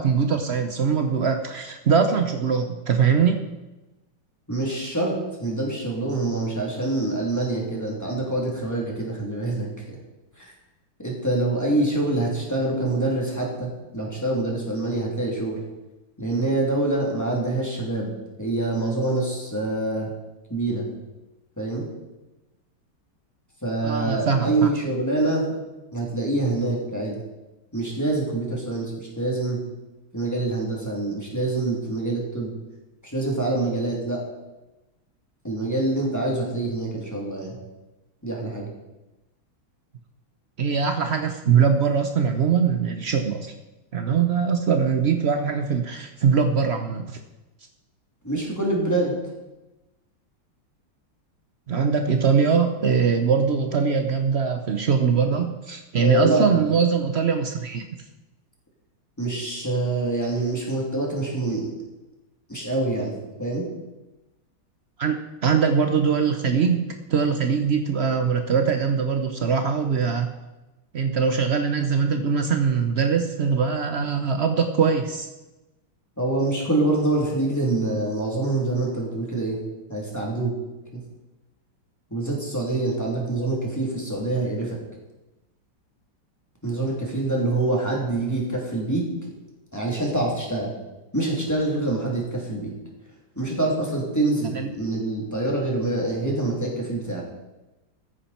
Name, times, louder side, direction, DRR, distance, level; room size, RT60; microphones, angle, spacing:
voice 1, 0.0-3.4 23.8-24.7 40.6-43.5 43.9-47.2 51.7-57.8 65.0-70.3 70.9-75.3 94.5-94.7, right 6 dB, 80° right, 6 dB, 0.5 m, -22 dB
voice 2, 4.5-9.7 10.4-10.5 11.0-15.6 16.2-18.1 18.4-20.1 20.5-20.8 21.6-21.8 23.6-25.5 25.9-27.2 27.7-29.6 30.1-32.5 33.0-34.2 35.4-37.6 38.2-38.6 48.2-49.2 55.9-56.8 59.2-61.7 62.5-63.1 63.4-63.6 76.2-79.6 79.9-80.5 80.9-81.0 82.1-84.8 86.6-89.1 89.7-90.7 91.1-92.7 93.3-97.2, right 2 dB, 10° left, -3 dB, 3.1 m, -25 dB
14.0 x 9.7 x 4.4 m, 1.0 s
omnidirectional pair, 2.2 m